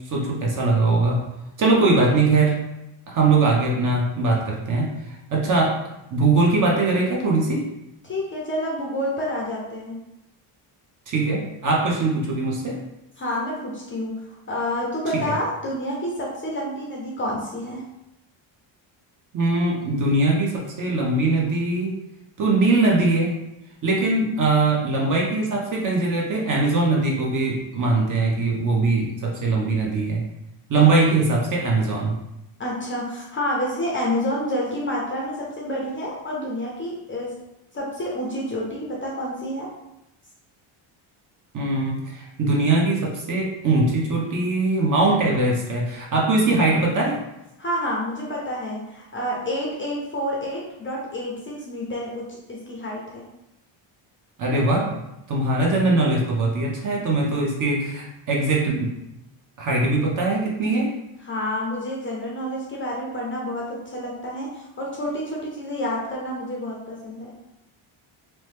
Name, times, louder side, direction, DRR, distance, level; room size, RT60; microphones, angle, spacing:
voice 1, 0.1-1.2 1.6-2.6 3.1-4.9 5.3-5.8 6.1-7.6 11.1-12.8 15.1-15.2 19.3-21.9 22.4-23.4 23.8-30.2 30.7-32.1 41.5-47.2 54.4-54.9 55.3-58.9 59.6-60.9, right 3 dB, 40° right, -2 dB, 0.7 m, -21 dB
voice 2, 8.0-10.0 13.2-17.8 32.6-37.3 37.7-39.7 47.6-52.2 52.5-53.2 61.2-67.3, left 1 dB, 25° left, -4 dB, 0.5 m, -29 dB
2.9 x 2.1 x 3.2 m, 0.89 s
cardioid pair, 130°, 50 cm